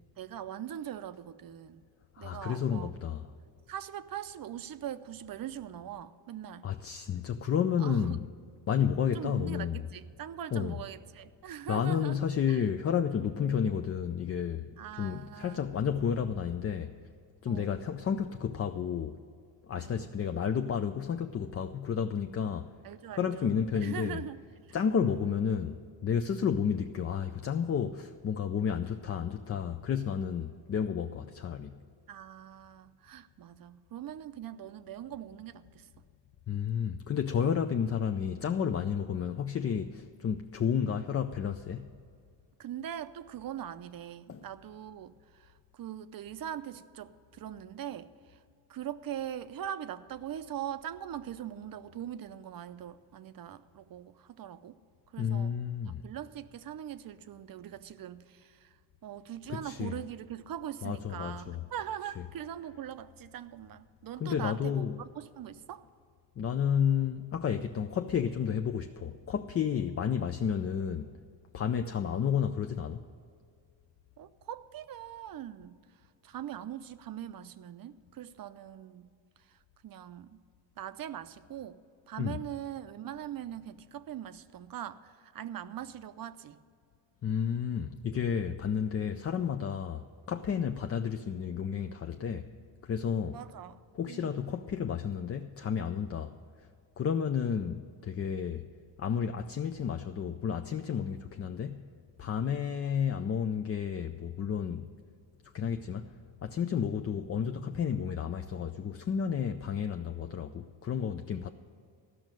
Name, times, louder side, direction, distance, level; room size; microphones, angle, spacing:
voice 1, 0.2-1.8 2.2-3.0 3.7-6.7 7.8-8.2 9.1-12.6 13.4-13.5 14.8-15.6 17.5-17.8 19.7-20.1 22.8-23.5 23.8-24.4 24.7-25.4 32.1-36.1 42.6-48.4 48.7-54.8 55.1-55.5 55.9-65.8 74.2-75.8 76.2-79.1 79.4-80.4 80.8-86.6 93.3-93.8 94.1-94.5, right 10 dB, 50° right, 0.6 m, -42 dB
voice 2, 2.2-3.2 6.6-8.3 8.7-9.8 10.5-10.8 11.7-16.9 17.4-19.2 19.7-22.7 23.2-24.2 24.7-31.8 36.5-41.8 44.3-44.4 55.2-56.0 59.5-59.9 60.8-61.6 64.2-65.0 66.4-71.1 71.5-73.0 82.2-82.4 87.2-92.5 92.8-93.4 93.9-96.3 97.0-98.7 99.0-101.8 102.2-104.9 105.5-111.5, left 7 dB, 35° left, 0.4 m, -31 dB
14.0 x 6.3 x 9.0 m
cardioid pair, 105°, 44 cm